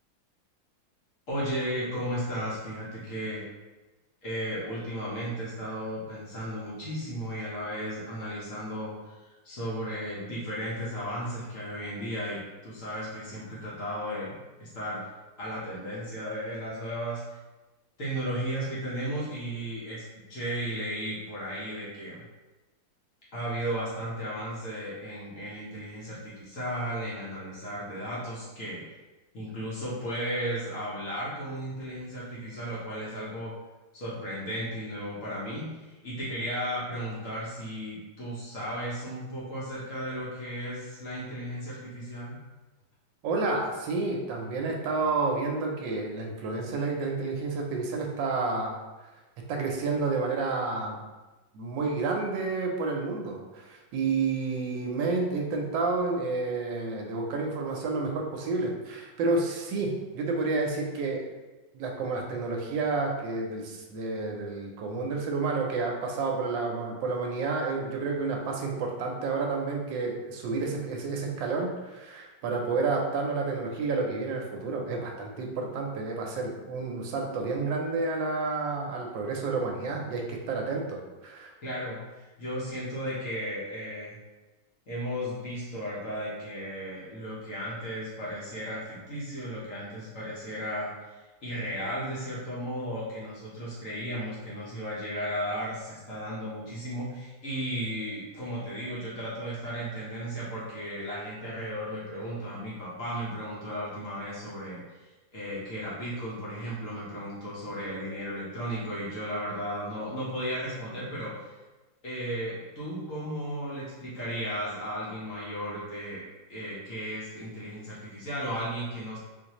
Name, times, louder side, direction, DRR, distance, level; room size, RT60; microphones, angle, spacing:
voice 1, 1.3-3.4 4.2-15.0 15.4-17.4 18.0-20.0 20.3-22.2 23.3-29.0 29.3-33.5 33.9-42.4 81.6-84.2 84.9-111.5 112.0-116.2 116.5-119.2, equal, 50° left, -7 dB, 1.1 m, -35 dB
voice 2, 43.2-49.1 49.5-51.0 51.5-61.2 61.7-81.5, right 3 dB, 80° right, 1 dB, 1.3 m, -30 dB
4.0 x 2.5 x 3.0 m, 1.1 s
omnidirectional pair, 2.1 m